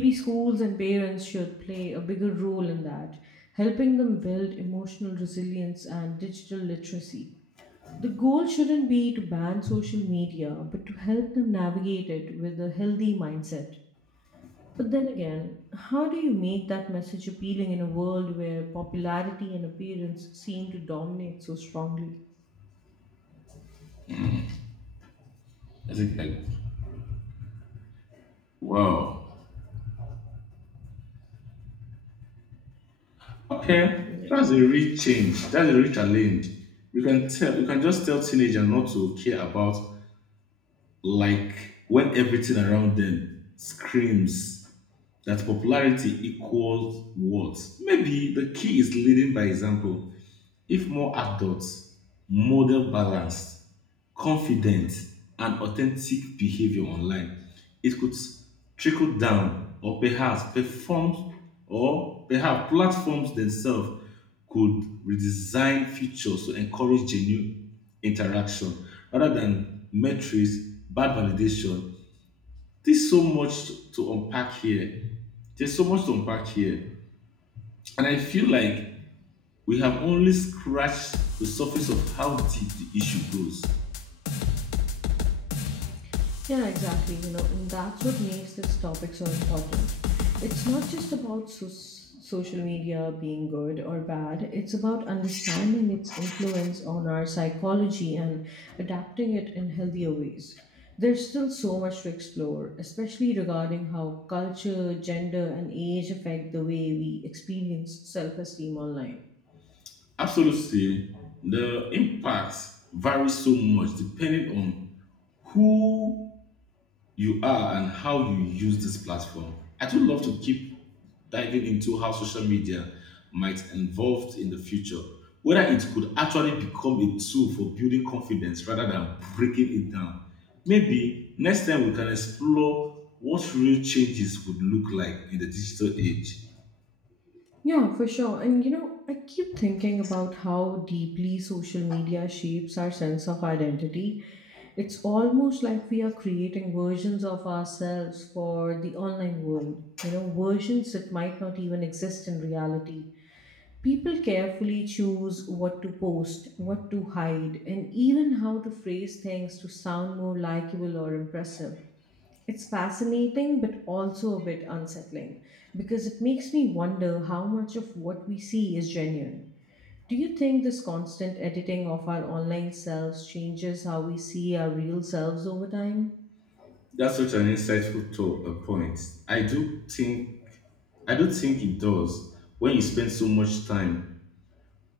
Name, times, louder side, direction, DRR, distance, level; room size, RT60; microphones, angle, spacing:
voice 1, 0.0-7.3 8.0-13.6 14.8-22.1 34.1-34.3 86.0-107.2 107.5-109.2 137.3-161.8 162.5-169.4 170.1-176.1, left 2 dB, ahead, -4 dB, 1.6 m, -29 dB
voice 2, 7.6-8.1 9.7-9.8 23.5-24.6 25.8-27.2 28.6-29.4 29.7-30.2 33.2-36.5 36.9-39.8 41.0-43.3 43.6-44.6 45.3-50.1 50.7-51.8 52.3-53.5 54.2-55.0 55.4-57.3 57.8-58.3 58.8-61.4 61.7-63.9 64.5-67.5 68.0-69.6 69.9-71.9 72.8-75.2 75.6-76.9 77.9-79.1 79.7-83.7 84.5-84.6 95.3-95.6 96.1-96.4 110.2-114.8 115.4-116.2 117.2-120.8 121.3-125.1 125.4-130.2 130.6-132.9 133.2-136.4 144.6-144.7 150.0-150.1 176.6-176.7 177.0-180.3 181.0-182.2 182.6-184.0, left 6 dB, 20° left, 1 dB, 2.3 m, -25 dB
sound 1, 81.1-82.8 83.0-84.0 84.3-87.8 88.0-89.0 89.3-91.1, left 8 dB, 65° left, 1.7 m, -28 dB
19.5 x 12.0 x 2.5 m, 0.69 s
supercardioid pair, 140°, 3 cm